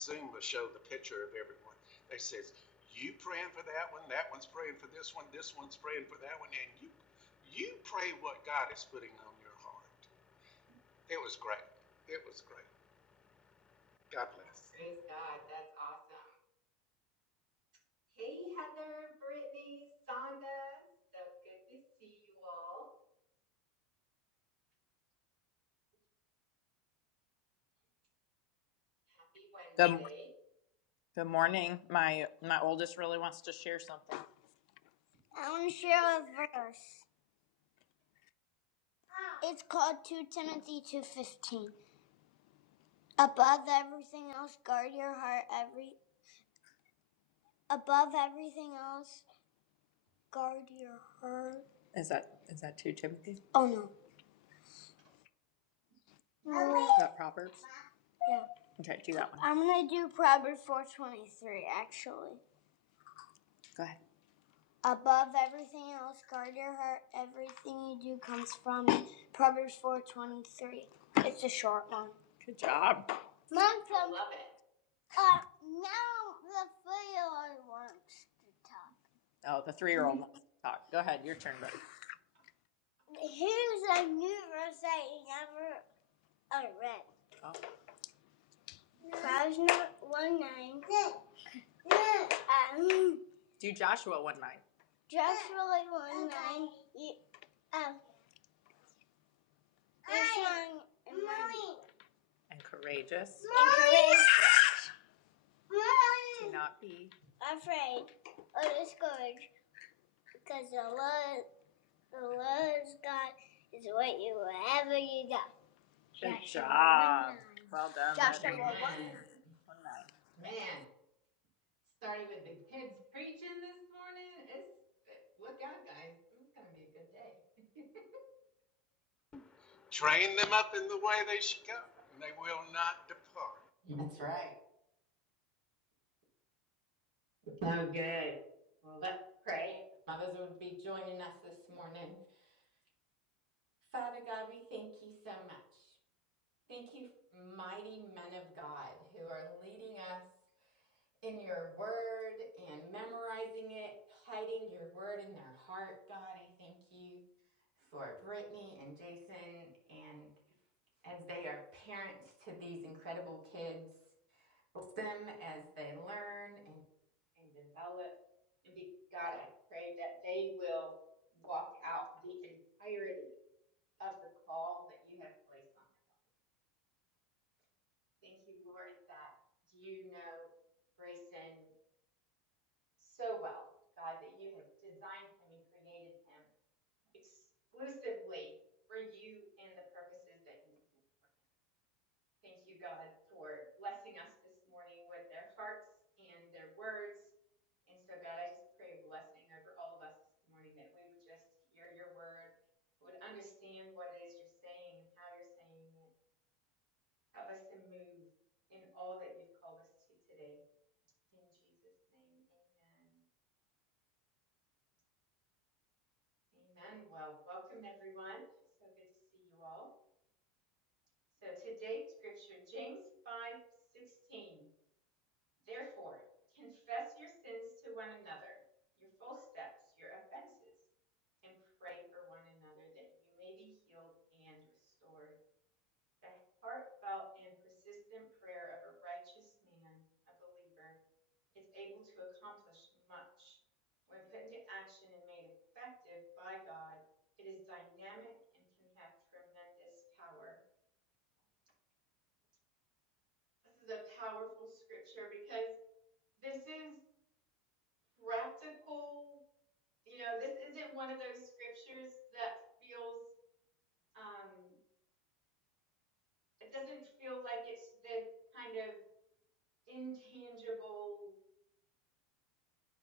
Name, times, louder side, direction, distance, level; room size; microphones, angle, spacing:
voice 1, 0.0-2.5 2.9-6.9 7.5-9.8 11.1-11.6 12.1-12.6 14.1-14.4 129.3-129.4 129.9-133.6, left 5 dB, 20° left, 0.6 m, -39 dB
voice 2, 14.4-16.3 18.1-20.8 21.1-22.9 29.1-30.3 35.8-36.1 73.9-74.5 79.9-80.2 118.2-119.5 120.4-120.9 122.0-124.6 125.0-127.3 127.7-127.8 128.1-128.2 133.8-134.5 137.5-138.3 138.8-139.1 139.4-139.8 140.1-142.6 143.9-146.0 146.7-150.2 150.6-150.7 151.2-157.2 157.8-160.3 161.0-163.9 164.3-164.6 164.9-166.8 167.4-168.1 168.6-170.9 171.3-173.3 174.0-175.8 178.2-179.3 179.7-180.5 181.0-181.7 183.0-183.7 184.0-186.5 187.2-187.4 187.7-188.5 188.9-190.6 192.4-195.8 196.2-197.1 197.9-200.1 200.5-201.4 201.7-202.5 203.0-206.1 207.3-208.3 208.7-209.9 210.3-210.6 211.3-211.5 212.1-213.2 216.5-218.5 218.8-219.1 219.3-219.9 221.4-223.6 223.9-224.7 225.7-226.2 226.5-228.6 229.0-230.7 231.4-231.5 231.8-234.6 235.0-235.3 236.2-240.0 240.4-241.0 241.5-243.6 244.1-247.0 247.4-250.6 253.6-255.7 256.4-257.0 258.2-259.4 260.1-263.2 264.1-264.8 266.6-268.2 268.5-269.0 269.9-271.3, right 1 dB, 85° right, 3.3 m, -47 dB
voice 3, 31.2-34.3 35.3-36.9 39.1-41.7 43.2-45.9 47.7-49.2 50.3-51.6 51.9-52.2 52.5-53.9 54.7-54.9 56.5-57.9 58.2-62.4 63.2-63.3 63.8-63.9 64.8-70.9 71.1-72.1 72.5-74.2 75.1-78.2 78.7-78.9 79.4-80.1 80.6-82.2 83.1-85.8 86.5-87.0 87.3-87.8 88.7-88.8 89.0-93.2 93.6-94.6 95.1-97.2 97.7-98.0 100.0-101.9 102.5-105.0 105.7-107.1 107.4-109.5 109.8-109.9 110.5-111.5 112.1-113.3 113.7-115.5 116.1-119.1 119.7-120.0 120.4-120.5, left 19 dB, 70° left, 0.4 m, -33 dB
8.7 x 4.8 x 5.7 m
hypercardioid pair, 105°, 4 cm